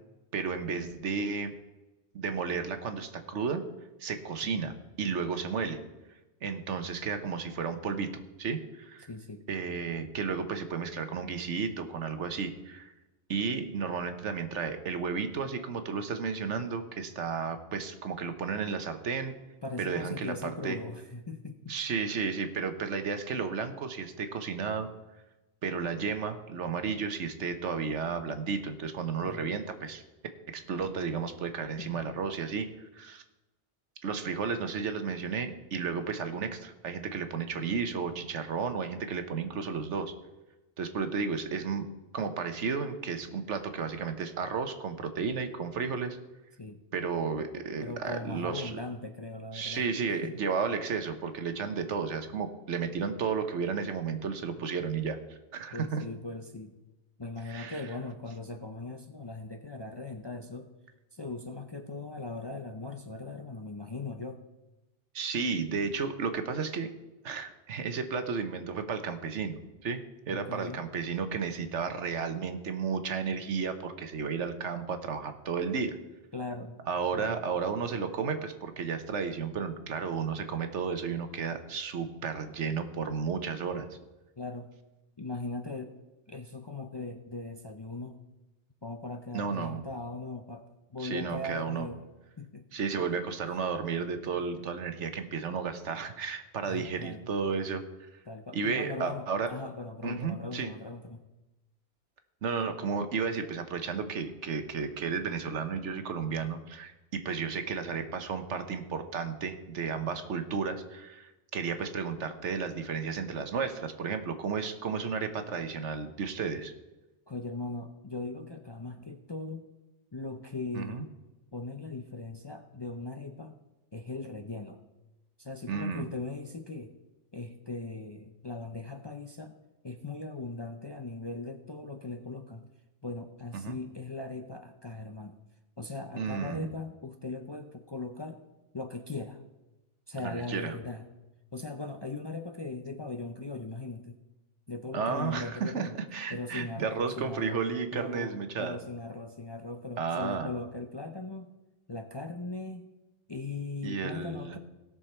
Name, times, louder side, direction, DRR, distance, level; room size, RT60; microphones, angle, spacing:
voice 1, 0.3-1.5 2.1-3.6 4.0-5.8 6.4-9.1 9.5-12.9 13.3-19.4 19.8-20.8 21.7-24.9 25.6-30.0 30.5-32.7 32.9-33.2 34.0-40.1 40.8-41.9 42.1-46.2 46.9-48.8 49.5-55.2 55.5-56.0 57.4-57.8 65.1-66.9 67.2-70.0 70.3-76.0 76.9-83.9 89.3-89.8 91.0-91.9 92.7-97.8 98.5-99.5 100.0-100.7 102.4-116.7 120.7-121.0 125.7-126.1 133.5-133.8 136.2-136.7 140.2-140.8 144.9-148.8 150.0-150.5 153.8-154.6, right 5 dB, 80° right, 8 dB, 1.3 m, -33 dB
voice 2, 9.1-9.4 19.6-21.8 29.0-29.5 31.8-32.0 46.6-46.8 47.8-49.9 50.2-50.4 55.7-56.7 57.2-60.7 61.1-64.4 70.3-70.8 76.3-76.8 77.1-77.4 84.4-84.8 85.2-85.9 86.3-88.2 88.8-90.6 90.9-92.0 92.4-92.7 92.9-93.0 96.6-97.3 98.3-101.3 117.3-119.7 120.1-121.0 121.5-123.6 123.9-124.8 125.4-126.9 127.3-129.5 129.8-132.7 133.0-135.4 135.8-138.4 138.7-139.4 140.1-141.1 141.5-144.1 144.7-146.0 146.3-147.6 147.9-151.5 151.9-152.9 153.3-154.6, left 3 dB, 30° left, 6 dB, 0.5 m, -39 dB
17.5 x 6.2 x 4.4 m, 1.0 s
omnidirectional pair, 1.2 m